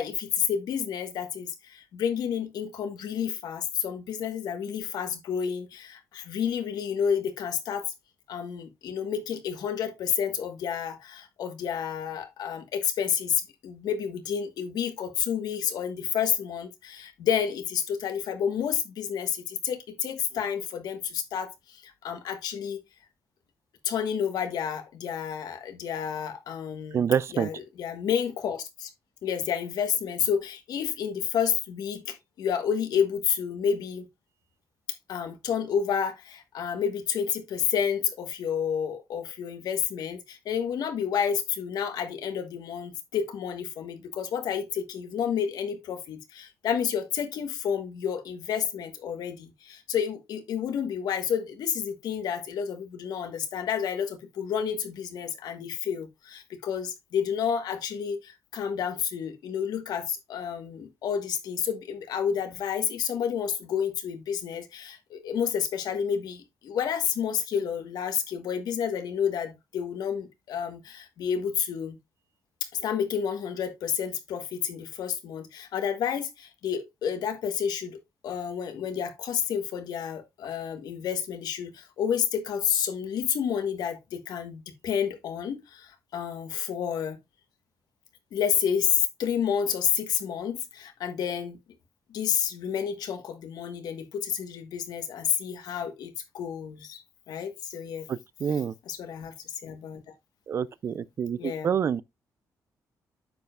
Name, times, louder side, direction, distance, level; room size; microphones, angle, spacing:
voice 1, 0.0-7.9 8.3-22.8 23.8-27.0 27.3-28.9 29.2-34.0 35.1-72.0 72.7-78.0 78.2-87.2 88.3-91.6 92.1-98.1 98.8-99.3 99.6-100.0 101.4-101.7, left 8 dB, 75° left, 1.4 m, -30 dB
voice 2, 26.9-27.5 98.1-98.7 100.5-102.0, right 7 dB, 40° right, 0.4 m, -27 dB
9.5 x 7.0 x 2.3 m
cardioid pair, 150°, 7 cm